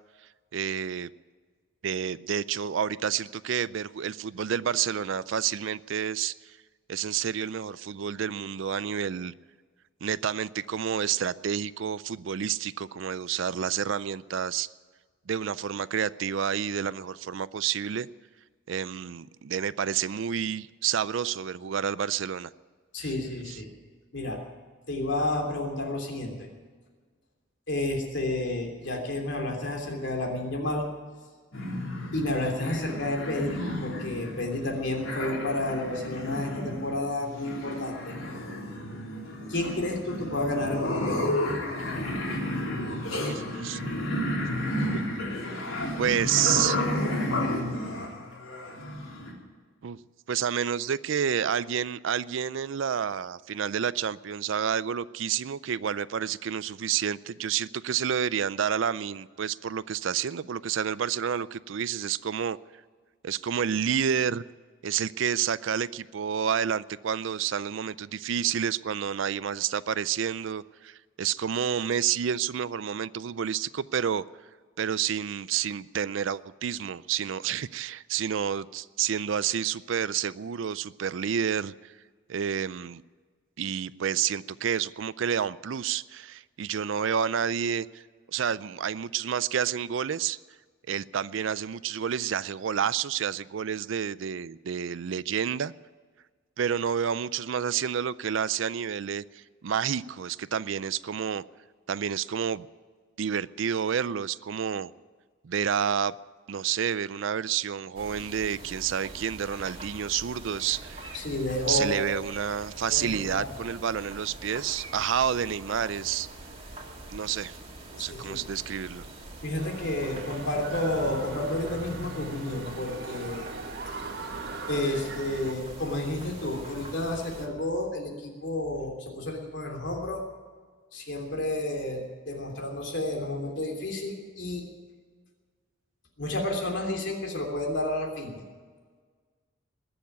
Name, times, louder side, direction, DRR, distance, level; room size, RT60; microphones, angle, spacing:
voice 1, 0.5-1.1 1.8-6.3 6.9-9.3 10.0-14.7 15.3-18.1 18.7-22.5 23.0-23.1 43.3-43.8 46.0-46.9 49.8-50.0 50.3-62.6 63.2-64.4 64.8-74.2 74.8-81.9 82.3-83.0 83.6-88.0 88.3-90.4 90.9-95.7 96.6-101.4 101.9-102.7 103.2-104.9 105.4-106.1 106.5-111.2 111.7-116.3 117.1-117.6 117.9-119.1, right 8 dB, 70° right, 18 dB, 0.4 m, -29 dB
voice 2, 22.9-23.7 24.1-24.4 24.9-26.5 27.7-30.9 32.1-38.1 39.5-41.3 111.1-112.0 112.9-113.5 118.0-118.4 119.4-123.5 124.7-130.2 130.9-134.7 136.2-138.4, left 1 dB, 60° left, 1 dB, 3.2 m, -31 dB
sound 1, 31.5-49.3, left 1 dB, 80° left, 3.9 m, -32 dB
sound 2, 108.0-127.5, right 2 dB, 25° right, 2.2 m, -44 dB
sound 3, 119.6-125.5, right 3 dB, 55° right, 1.2 m, -40 dB
21.0 x 7.1 x 9.4 m, 1.5 s
head